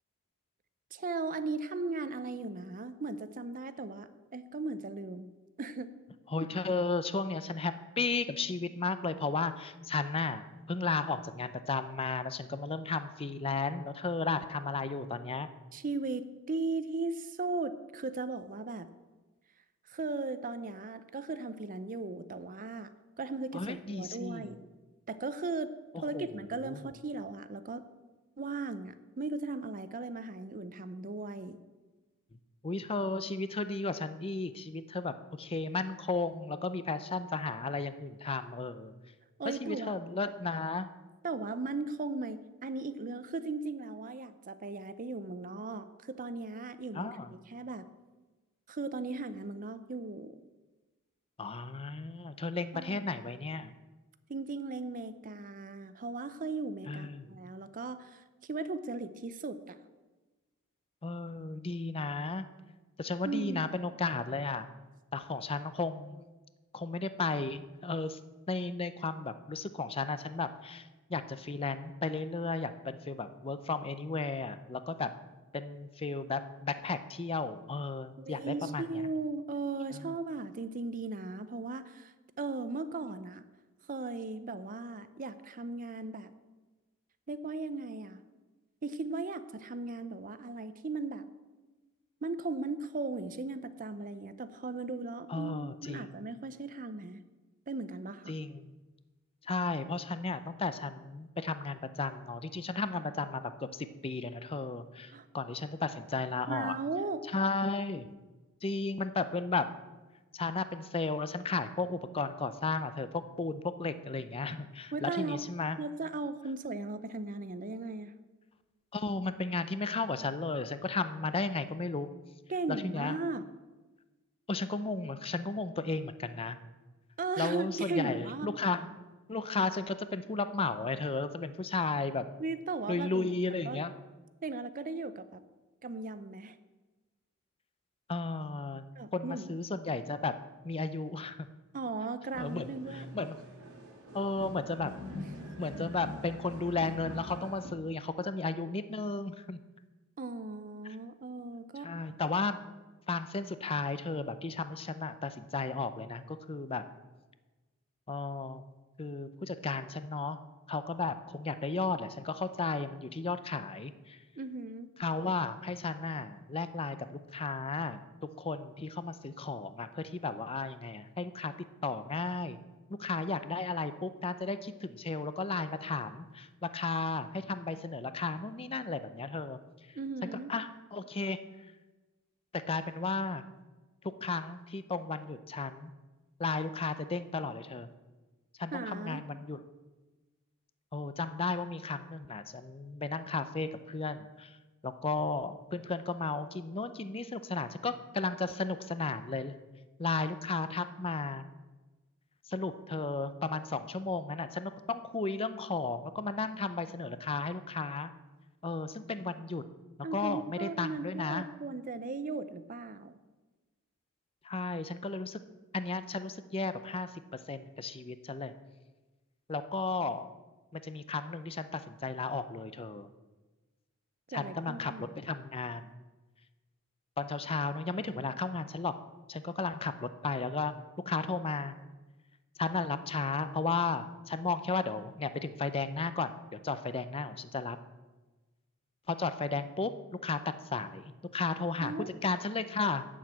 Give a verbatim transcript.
เชลอันนี้ทำงานอะไรอยู่นะเหมือนจะจำได้แต่ว่าเอ๊ะก็เหมือนจะลืม โอ้ยเธอช่วงเนี้ยฉันแฮปปี้กับชีวิตมากเลยเพราะว่าฉันน่ะเพิ่งลาออกจากงานประจำมาแล้วฉันก็มาเริ่มทำฟรีแลนซ์แล้วเธอล่ะทำอะไรอยู่ตอนเนี้ยชีวิตดีที่สุดคือจะบอกว่าแบบคือตอนเนี้ยก็คือทำฟรีแลนซ์อยู่แต่ว่าก็ทำธุรกิจเอ้ยดีส่วนตัวด้สิวยแต่ก็คือโอ้โหธุรกิจมันก็เริ่มเข้าที่แล้วอะแล้วก็ว่างอะไม่รู้จะทำอะไรก็เลยมาหาอย่างอื่นทำด้วยอุ้ยเธอชีวิตเธอดีกว่าฉันอีกชีวิตเธอแบบโอเคมั่นคงแล้วก็มีแพชชั่นจะหาอะไรอย่างอื่นทำเออโอ้แล้วชีวิตเธอยแต่ว่า เลิศนะแต่ว่ามั่นคงไหมอันนี้อีกเรื่องคือจริงๆแล้วว่าอยากจะไปย้ายไปอยู่เมืองนอกคือตอนเนี้ยอยู่อ๋อเมืองไทยแค่แบบคือตอนนี้หางานเมืองนอกอยู่อ๋อเธอเล็งประเทศไหนไว้เนี่ยจริงๆเล็งเมกาเพราะว่าเคยอยู่เมเอกามาแล้อ วแล้วก็คิดว่าถูกจริตที่สุดอ่ะเออดีนะแต่ฉันว่าดีอืมนะเป็นโอกาสเลยอ่ะแต่ของฉันคงคงไม่ได้ไปเออในในความแบบรู้สึกของฉันอะฉันแบบอยากจะฟรีแลนซ์ไปเรื่อยๆอยากเป็นฟีลแบบ work from anywhere อะแล้วก็แบบเป็นฟีลแบบแบ็คแพ็คเที่ยวเอออยากได้ประมาชิณเนี้ยวเออใช่ชอบอ่ะจริงๆดีนะเพราะว่าเออเมื่อก่อนอ่ะเคยแบบว่าอยากทำงานแบบเรียกว่ายังไงอ่ะพี่คิดว่าอยากจะทำงานแบบว่าอะไรที่มันแบบ มั่นคงมั่นคงอย่างเช่นงานประจำอะไรเงี้ยแต่พอมาดูแล้วเอออืมจริง มันอาจจะไม่ค่อยใช่ทางไหมเป็นเหมือนกันปะคะจริงใช่เพราะฉันเนี่ยตั้งแต่ฉันไปทำงานประจำเนาะจริงๆฉันทำงานประจำมาแบบเกือบสิบปีเลยนะเธอก่อนที่ฉันจะตัดสินใจลาออกอะแล้วใช่จริงมันแบบเป็นแบบฉันน่ะเป็นเซลล์แล้วฉันขายพวกอุปกรณ์ก่อสร้างอ่ะเธอพวกปูนพวกเหล็กอะไรอย่างเงี้ย เว้ย แล้วตายแล้วทีนี้ใช่ไหม เราจะเอาคนสวยอย่างเราไปทำงานอย่างนั้นได้ยังไงอะโอ้มันเป็นงานที่ไม่เข้ากับฉันเลยฉันก็ทำมาได้ยังไงก็ไม่รู้เก่งแล้วทีเนี้ยมากโอ้ฉันก็งงเหมือนฉันก็งงตัวเองเหมือนกันนะเออ แล้ว เก่งส่วนใหญ่มากลูกค้าลูกค้าฉันก็จะเป็นผู้รับเหมาไอ้เธอจะเป็นผู้ชายแบบนี่แต่ว่าแบบลุยๆอะไรอย่างก็เงี้ย อย่างนั้นเราก็ได้อยู่กับแบบกำยำไหมเอ่อคนมาแบบหนุ่มซื้อส่วนใหญ่จะแบบมีอายุ อ๋อก เอลางนิเหมือนดนึงด้วยเหมือนเออเหมือนจะแบบเหมือนจะแบบเป็นคนดูแลเงินแล้วเขาต้องมาซื้อเนี่ยเขาก็จะมีอายุนิดนึง อ๋อเออก็ใช่แต่ว่าฟางเส้นสุดท้ายเธอแบบที่ทำให้ฉันอะตัดสินใจออกเลยนะก็คือแบบเออคือผู้จัดการฉันเนาะเขาก็แบบคงอยากได้ยอดแหละฉันก็เข้าใจมันอยู่ที่ยอดขายอือหือเขาว่าให้ฉันน่ะแลกไลน์กับลูกค้าทุกคนที่เข้ามาซื้อของอ่ะเพื่อที่แบบว่ายังไงอ่ะให้ลูกค้าติดต่อง่ายลูกค้าอยากได้อะไรปุ๊บนะจะได้คิดถึงเชลแล้วก็ไลน์มาถามราคาให้ทำใบเสนอราคานู่นนี่นั่นอะไรแบบเนี้ยเธออือหือฉันก็อ่ะโอเค แต่กลายเป็นว่าทุกครั้งที่ตรงวันหยุดฉันไลน์ลูกค้าจะเด้งตลอดเลยเธอฉันหาต้องทำงานวันหยุดโอ้จำได้ว่ามีครั้งหนึ่งนะฉันไปนั่งคาเฟ่กับเพื่อนแล้วก็เพื่อนๆก็เมากินโน้นกินนี่สนุกสนานฉันก็กำลังจะสนุกสนานเลยไลน์ลูกค้าทักมาสรุปเธอประมาณสองชั่วโมงนั้นน่ะฉันต้องคุยเรื่องของแล้วก็มานั่งทำใบเสนอราคาให้ลูกค้าเออซึ่งเป็นวันหยุดแล้วก็ทั้งทั้งที่ไม่ได้ตังค์ด้วยนะ นั้นเราควรจะได้หยุดหรือเปล่า ใช่ฉันก็เลยรู้สึกอันเนี้ยฉันรู้สึกแย่แบบห้าสิบเปอร์เซ็นต์กับชีวิตฉันเลยแล้วก็มันจะมีครั้งหนึ่งที่ฉันตัดสินใจลาออกเลยเธอเกิดอะไรฉันกำลังขับขึ้นคะรถไปทำงานตอนเช้าๆเนอะยังไม่ถึงเวลาเข้างานฉันหรอกฉันก็กำลังขับรถไปแล้วก็ลูกค้าโทรมาฉันน่ะรับช้าเพราะว่าฉันมองแค่ว่าเดี๋ยวเนี่ยไปถึงไฟแดงหน้าก่อนเดี๋ยวจอดไฟแดงหน้าของฉันจะรับพอจอดไฟแดงปุ๊บลูกค้าตัดสายลูกค้าโทรหาผู้จัดอ้าวการฉันเลยค่ะ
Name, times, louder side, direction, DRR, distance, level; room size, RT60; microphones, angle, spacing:
voice 1, 0.9-5.3 5.6-5.9 15.7-18.9 19.9-22.9 23.2-24.6 25.1-25.7 26.0-27.9 28.4-31.6 39.4-40.0 41.2-47.1 47.5-47.9 48.7-50.4 52.7-53.1 54.3-59.8 63.2-63.7 78.2-83.4 83.9-86.3 87.3-88.2 88.8-91.3 92.2-97.2 97.7-98.3 105.1-105.3 106.5-107.2 114.9-115.4 115.8-118.1 122.5-123.5 127.2-128.5 132.4-133.3 133.6-133.8 134.4-135.4 135.8-136.6 139.0-139.5 141.7-143.1 150.2-151.9 164.4-164.9 179.9-180.5 188.7-189.2 210.0-213.2 224.3-225.1 241.8-242.1, right 3 dB, 40° right, 13 dB, 0.6 m, -37 dB
voice 2, 6.3-15.5 23.5-24.5 25.9-26.9 32.6-38.9 39.6-40.9 46.9-47.3 51.4-53.7 56.9-57.4 61.0-62.5 63.0-64.7 65.1-66.3 66.7-68.2 68.5-75.1 75.5-79.0 79.9-80.1 95.3-96.2 98.3-98.7 99.4-106.8 107.3-108.1 108.6-109.7 110.3-115.8 118.9-122.1 122.7-123.2 124.5-126.6 127.4-128.9 129.3-132.2 132.9-133.9 138.1-138.8 139.1-140.3 140.6-141.5 142.4-143.4 144.1-144.9 145.6-149.6 151.8-152.6 153.1-156.8 158.1-158.7 159.0-160.4 160.7-164.2 165.0-168.0 168.4-171.5 171.8-172.6 173.0-179.6 179.9-180.0 180.5-181.7 182.5-183.4 184.2-185.9 186.4-187.9 188.6-189.6 190.9-194.6 194.8-199.5 200.0-201.4 202.5-208.1 208.6-209.6 210.1-211.5 214.4-215.4 215.7-218.5 219.5-220.3 220.7-223.1 224.3-225.9 227.2-228.9 229.3-230.7 231.1-231.7 232.6-237.8 239.1-239.9 240.2-241.9 242.2-243.0, left 4 dB, 25° left, 13 dB, 0.5 m, -34 dB
sound 1, 142.3-147.7, left 1 dB, 90° right, 2.1 m, -44 dB
8.1 x 7.4 x 8.6 m, 1.2 s
head